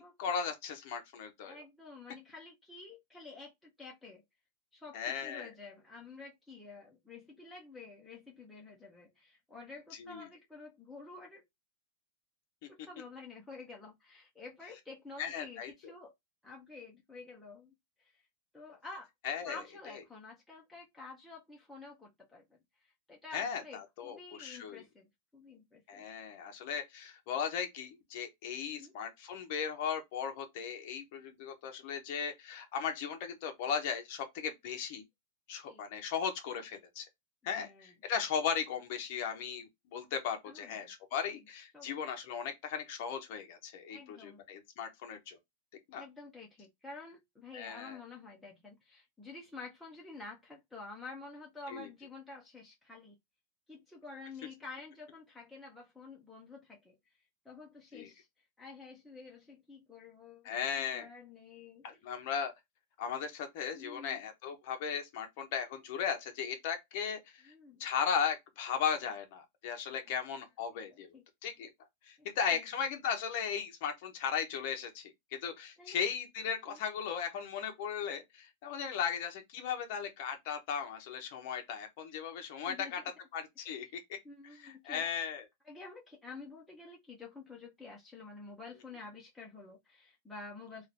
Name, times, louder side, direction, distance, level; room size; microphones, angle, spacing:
voice 1, 0.0-1.6 4.9-5.5 10.0-10.3 15.2-15.9 19.2-19.6 23.3-23.6 24.0-24.8 25.9-35.0 35.5-37.1 37.4-45.4 45.9-46.0 47.5-48.0 51.7-51.9 57.9-58.1 60.4-61.1 61.8-62.5 63.0-67.5 67.8-71.1 71.4-71.7 72.1-83.0 83.3-84.0 84.6-85.4, left 7 dB, 40° left, 0.7 m, -37 dB
voice 2, 1.4-4.2 4.7-11.4 12.7-16.1 16.4-17.7 18.0-18.2 18.5-19.1 19.5-26.1 28.8-28.9 35.6-35.9 37.4-37.9 40.5-40.9 41.2-41.4 41.7-42.1 43.9-44.4 46.0-53.2 53.7-57.0 57.4-58.3 58.6-60.5 60.8-62.0 63.7-64.2 67.4-67.8 70.1-70.2 70.9-71.2 72.2-72.3 72.5-72.7 75.8-76.0 76.7-76.8 82.6-83.1 84.2-85.1 85.6-90.9, left 3 dB, 5° left, 0.4 m, -50 dB
2.9 x 2.1 x 3.9 m
supercardioid pair, 180°, 0 cm